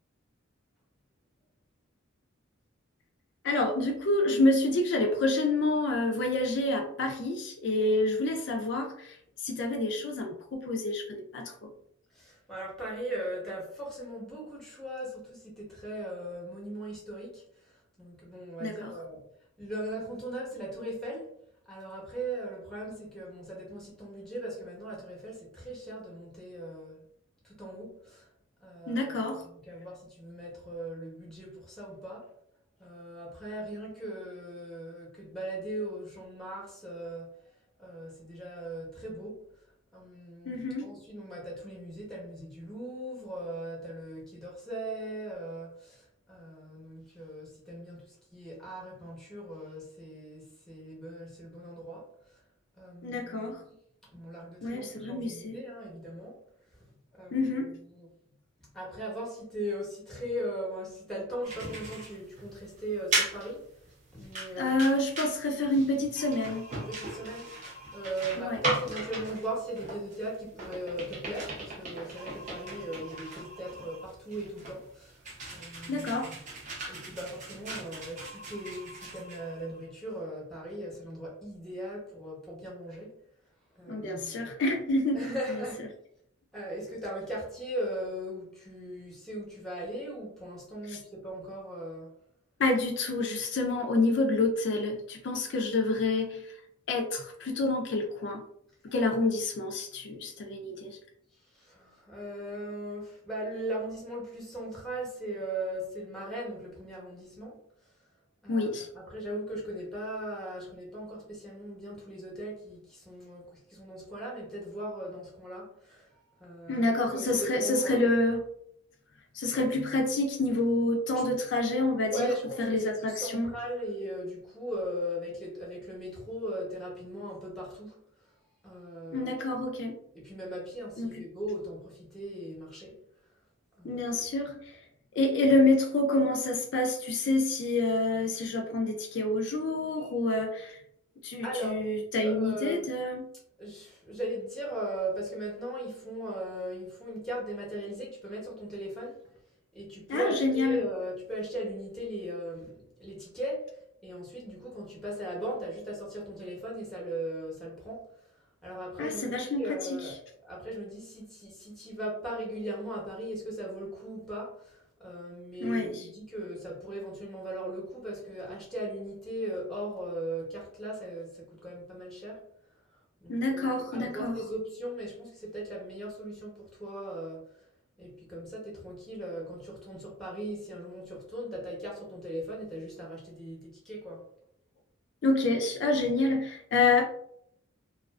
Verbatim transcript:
Alors, du coup, je me suis dit que j'allais prochainement euh, voyager à Paris et je voulais savoir si tu avais des choses à me proposer. Je connais pas trop. Bon, alors Paris, euh, t'as forcément beaucoup de choix, surtout si t'es très euh, monument historique. Donc bon, on va dire, D'accord. euh, le- l'incontournable, c'est la Tour Eiffel. Alors après, euh, le problème, c'est que bon, ça dépend aussi de ton budget, parce que maintenant, la Tour Eiffel, c'est très cher de monter euh, tout en haut. Euh, D'accord. donc à voir si tu veux mettre euh, le budget pour ça ou pas. Euh, après, rien que, que de balader au Champ de Mars, euh, euh, c'est déjà euh, très beau. Hum, Mhm. Ensuite, bon, bah, tu as tous les musées, tu as le musée du Louvre, euh, tu as le Quai d'Orsay. Euh, euh, donc, euh, si tu aimes bien tout ce qui est art et peinture, euh, c'est c'est les bonnes- c'est le bon endroit. Euh, D'accord. bon, l'Arc de Ouais, Triomphe, c'est c'est vrai, genre du musée, musée. hein, évidemment. Euh, Mhm. Après, à voir si tu es aussi très. Euh, ouais, si tu as le temps, je sais pas combien de temps tu, tu comptes rester euh, sur Paris. Mais euh, Euh, je penserais faire une petite semaine. petite semaine. Euh, bah, Ouais. peut-être éventuellement voir s'il y a des pièces de théâtre qui pourraient euh, te plaire, parce que euh, c'est vrai que Paris, euh, il y a des pièces de théâtre euh, partout et tout le temps. D'accord. Euh, et puis bah, forcément, euh, si t'es- si t'aimes la, la nourriture, euh, Paris, euh, c'est l'endroit idéal pour, euh, pour bien manger. Bien sûr. Bien Euh, sûr. euh, Est-ce que tu as un quartier euh, où tu sais où tu vas aller, ou pour l'instant tu sais pas encore euh, Pas du tout, justement, au niveau de l'hôtel, tu penses que je devrais être plutôt dans quel coin? Quel arrondissement, si tu si avais une idée? Euh, bah, l'arrondissement le plus central, c'est euh, c'est le Marais, donc le premier arrondissement. Euh, Oui. Après, j'avoue que je connais pas, je connais pas encore spécialement bien tous les hôtels qui, qui sont, euh, qui sont dans ce coin-là, mais peut-être voir euh, dans ce coin-là. Euh, D'accord, ça ce serait, ce dépend. serait euh, le, ce serait le plus pratique niveau temps je- de trajet, on va Ouais, dire, je pour pense faire que les c'est plus attractions. central et euh, du coup, euh, avec les- avec le métro, euh, t'es rapidement un peu partout. Euh, D'accord, ok. et puis même à pied, hein, s'il fait Ok. beau, autant profiter et marcher. Bien sûr. Et, et le métro, comment ça se passe? Tu sais si, euh, si je dois prendre des tickets au jour ou euh, tu, Alors, tu as une idée euh, de... j- j'allais te dire, euh, parce que maintenant ils font, euh, ils font une carte dématérialisée que tu peux mettre sur ton téléphone et tu peux Ah, acheter, génial. euh, tu peux acheter à l'unité les, euh, les tickets. Et ensuite, du coup, quand tu passes à la borne, tu as juste à sortir ton téléphone et ça le, ça le prend. Alors après, Ah, je me c'est vachement dis, euh, pratique. après, je me dis si tu si t'y vas pas régulièrement à Paris, est-ce que ça vaut le coup ou pas? Euh, mais je me Ouais. dis que ça pourrait éventuellement valoir le coup parce que acheter à l'unité euh, hors euh, carte là, ça, ça coûte quand même pas mal cher. Donc euh, D'accord, à voir tes d'accord. options, mais je pense que c'est peut-être la meilleure solution pour toi. Euh, et puis comme ça, t'es tranquille euh, quand tu retournes sur Paris. Si un jour tu retournes, t'as ta carte sur ton téléphone et t'as juste à racheter des, des tickets, quoi. Ok, ah, génial. Euh,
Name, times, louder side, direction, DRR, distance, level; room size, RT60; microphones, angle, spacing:
voice 1, 3.4-9.2 9.4-11.7 18.6-18.9 28.9-29.4 40.5-40.8 53.0-53.6 54.6-55.6 57.3-57.7 64.6-66.6 68.4-68.6 75.9-76.3 83.9-85.4 92.6-96.4 96.9-98.4 98.9-101.0 108.5-108.9 116.7-118.4 119.4-122.3 122.7-123.5 129.1-130.0 131.0-131.1 133.8-134.5 135.1-140.8 141.2-143.2 150.1-150.8 159.0-160.0 165.6-166.0 173.3-174.4 185.2-187.0, left 2 dB, 60° left, 3 dB, 0.3 m, -28 dB
voice 2, 12.1-19.2 19.6-21.3 21.7-27.0 27.4-28.3 28.6-32.3 32.8-37.3 37.8-39.5 39.9-52.4 52.7-53.6 54.0-56.4 56.8-63.7 64.1-64.8 66.7-76.5 76.9-83.2 83.8-84.4 85.1-85.8 86.5-92.1 101.5-107.6 108.4-116.1 116.4-118.1 122.0-128.0 128.6-129.6 130.1-133.0 133.8-134.0 140.0-140.1 141.4-141.9 142.2-142.9 143.6-149.2 149.7-158.1 158.6-172.5 173.2-177.6 178.0-184.3, right 1 dB, ahead, -4 dB, 0.7 m, -38 dB
sound 1, 61.4-79.9, right 2 dB, 35° right, 0.5 m, -38 dB
2.4 x 2.3 x 2.2 m, 0.70 s
head